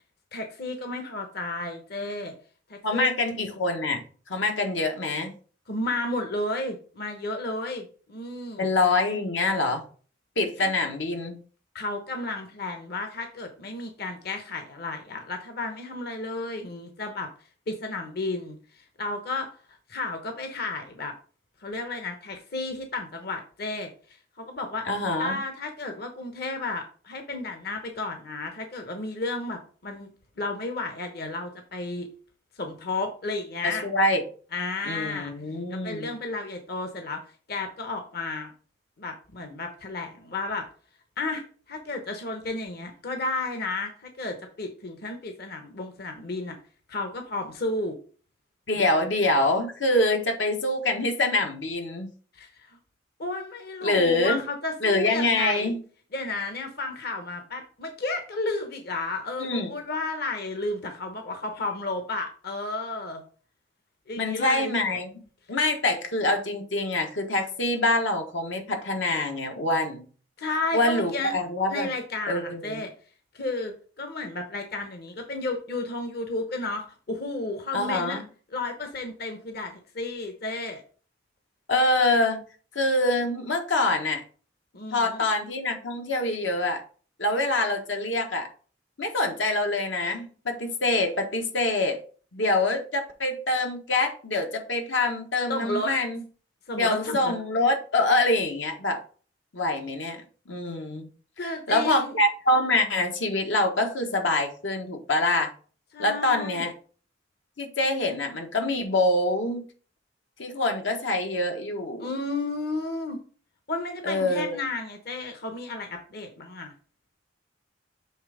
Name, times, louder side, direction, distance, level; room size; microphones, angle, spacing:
voice 1, 0.3-2.3 2.7-3.1 5.7-8.7 10.6-10.7 11.7-17.3 17.7-19.5 19.9-21.1 21.6-24.9 25.2-30.1 30.4-32.1 32.6-33.8 34.5-35.3 35.7-37.2 37.5-38.5 39.0-40.7 41.2-46.6 46.9-48.0 52.3-52.8 53.2-55.7 56.1-63.2 64.1-65.0 65.5-65.6 70.4-71.3 71.7-72.9 73.3-78.2 78.5-80.8 84.7-85.2 95.5-96.0 96.7-97.3 101.4-102.1 105.9-106.7 112.0-113.2 113.7-116.7, left 2 dB, 55° left, 0.9 m, -32 dB
voice 2, 2.8-4.0 4.3-5.3 8.6-9.8 10.4-11.4 24.8-25.4 33.6-34.2 34.8-36.1 48.7-52.1 53.8-54.4 54.8-55.8 59.4-59.7 64.2-65.1 65.5-70.0 70.7-71.9 72.3-72.8 77.7-78.2 81.7-82.4 82.7-84.2 84.9-86.8 87.2-88.5 89.0-92.0 92.3-96.2 96.8-99.0 99.5-101.1 101.4-105.5 106.0-106.7 107.6-109.6 110.4-112.1 114.0-114.6, left 2 dB, 85° left, 1.3 m, -25 dB
7.1 x 3.5 x 4.9 m
head